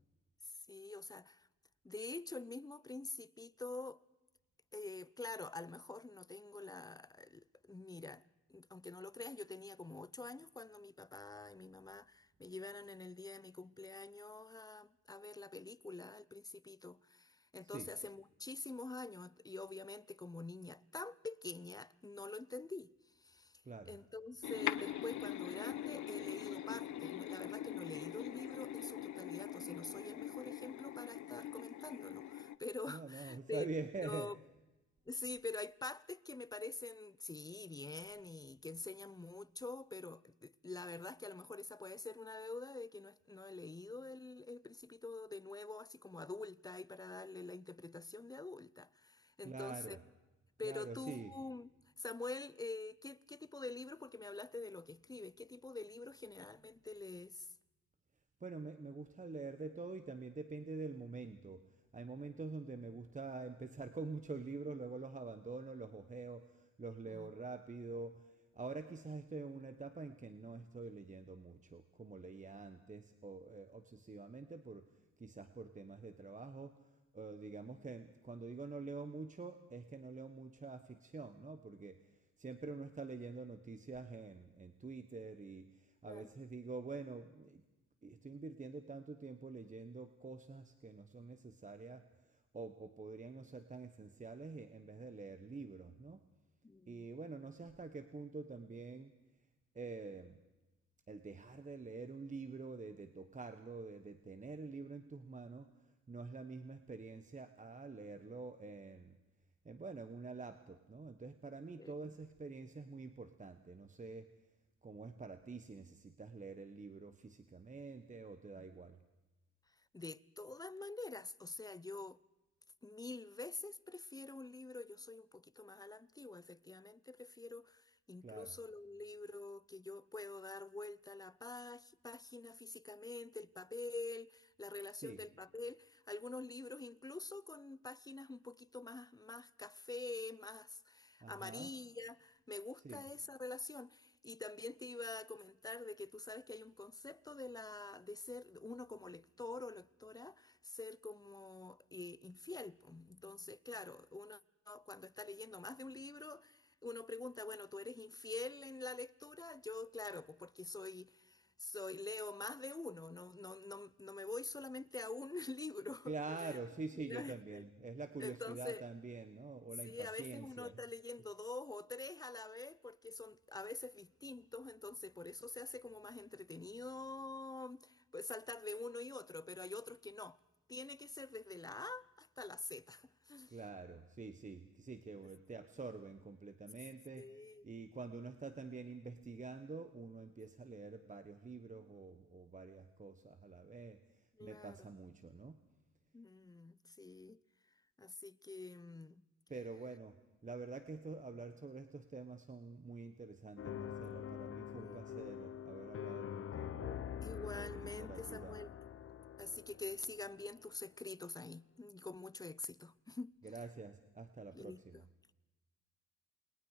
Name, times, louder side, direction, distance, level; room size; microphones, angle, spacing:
voice 1, 0.4-1.5 1.8-4.0 4.7-8.2 8.5-22.9 23.2-33.7 34.0-34.3 35.1-50.0 50.6-51.7 52.0-57.5 67.1-67.3 86.0-86.3 96.6-97.1 111.8-111.9 118.6-118.7 119.9-122.2 122.8-154.4 154.7-166.6 166.9-167.6 168.2-168.8 169.8-180.4 180.7-183.6 185.5-185.6 187.2-187.7 194.4-194.8 196.1-197.4 198.0-199.2 204.7-205.0 207.2-208.7 209.4-213.4 214.5-215.1, left 3 dB, 15° left, 0.6 m, -47 dB
sound 1, 24.4-32.6, left 12 dB, 70° left, 1.0 m, -43 dB
voice 2, 32.9-34.3 49.4-50.0 50.6-51.3 58.4-61.6 61.9-74.9 75.2-87.6 88.0-96.2 96.9-99.1 99.7-100.4 101.1-105.7 106.1-109.2 109.6-114.3 114.8-119.0 128.2-128.5 135.0-135.2 141.2-141.7 142.8-143.0 166.1-170.8 183.5-195.6 199.5-200.1 200.4-207.0 207.5-208.6 213.4-215.0, right 3 dB, 25° right, 1.3 m, -47 dB
sound 2, 203.6-210.7, left 9 dB, 45° left, 0.7 m, -45 dB
28.5 x 21.5 x 5.0 m
cardioid pair, 90°, 30 cm